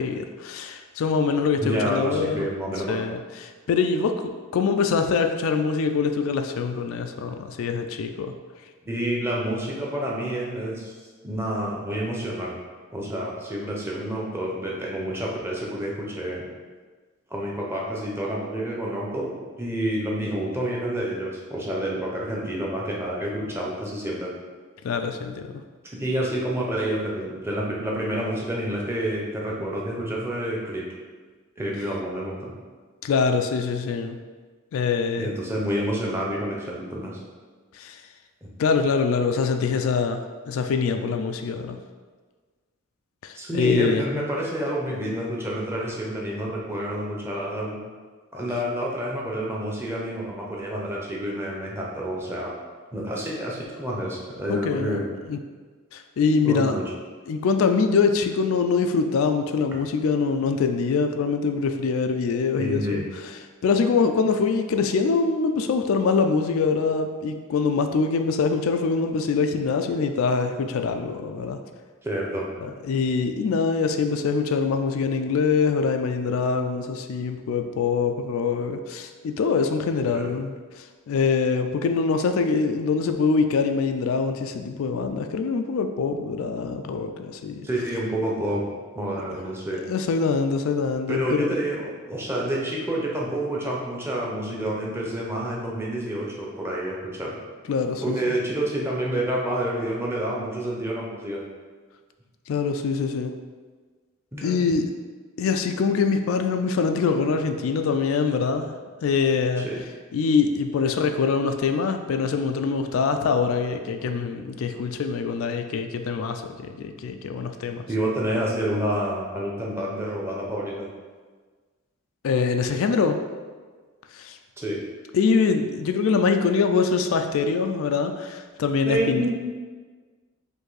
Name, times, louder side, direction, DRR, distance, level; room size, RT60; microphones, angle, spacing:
voice 1, 0.0-2.5 2.9-8.3 24.8-25.6 33.0-34.2 34.7-35.3 37.7-38.0 38.6-41.8 43.2-44.0 54.5-55.4 55.9-56.8 57.3-63.0 63.6-71.6 72.6-87.7 89.8-91.6 97.7-98.2 102.5-103.3 104.4-104.9 105.4-109.7 110.1-117.9 122.2-123.2 124.1-124.4 125.1-129.3, left 5 dB, 70° left, 7 dB, 0.3 m, -24 dB
voice 2, 1.6-3.0 8.9-10.9 11.2-12.5 12.9-16.5 17.3-19.3 19.6-24.3 25.8-30.9 31.6-32.6 35.2-37.2 38.4-38.5 43.3-47.8 48.3-52.5 52.9-55.1 56.4-56.9 62.6-63.0 72.0-72.5 80.1-80.3 87.6-88.6 88.9-89.8 91.1-97.3 98.0-101.4 104.3-104.6 109.6-109.8 117.9-120.9 124.6-124.8 128.8-129.3, right 1 dB, 10° right, -3 dB, 0.7 m, -28 dB
5.1 x 2.6 x 4.0 m, 1.4 s
head